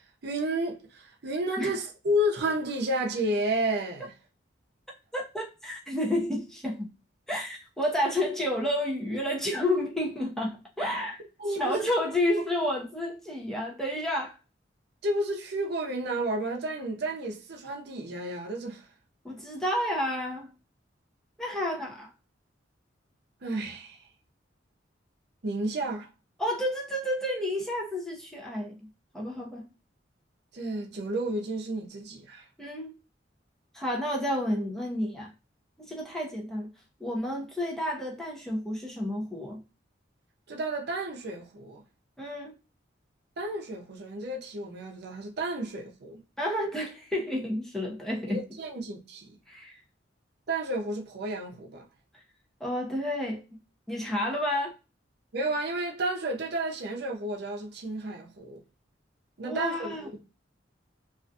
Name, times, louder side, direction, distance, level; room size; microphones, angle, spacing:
voice 1, 0.2-4.1 11.4-11.9 15.0-18.9 23.4-24.0 25.4-26.1 30.5-32.4 40.5-41.8 43.4-46.2 48.3-49.4 50.5-51.8 55.3-58.6 59.4-60.2, right 1 dB, 60° right, 0.6 m, -31 dB
voice 2, 5.1-6.9 7.3-11.2 11.6-14.4 19.2-20.5 21.4-22.1 26.4-28.9 29.1-29.7 32.6-32.9 33.7-35.3 35.8-36.7 37.0-39.6 42.2-42.6 46.4-48.4 49.5-49.7 52.6-53.4 53.9-54.7 59.4-60.1, left 1 dB, 5° left, 0.6 m, -30 dB
2.4 x 2.2 x 2.6 m
head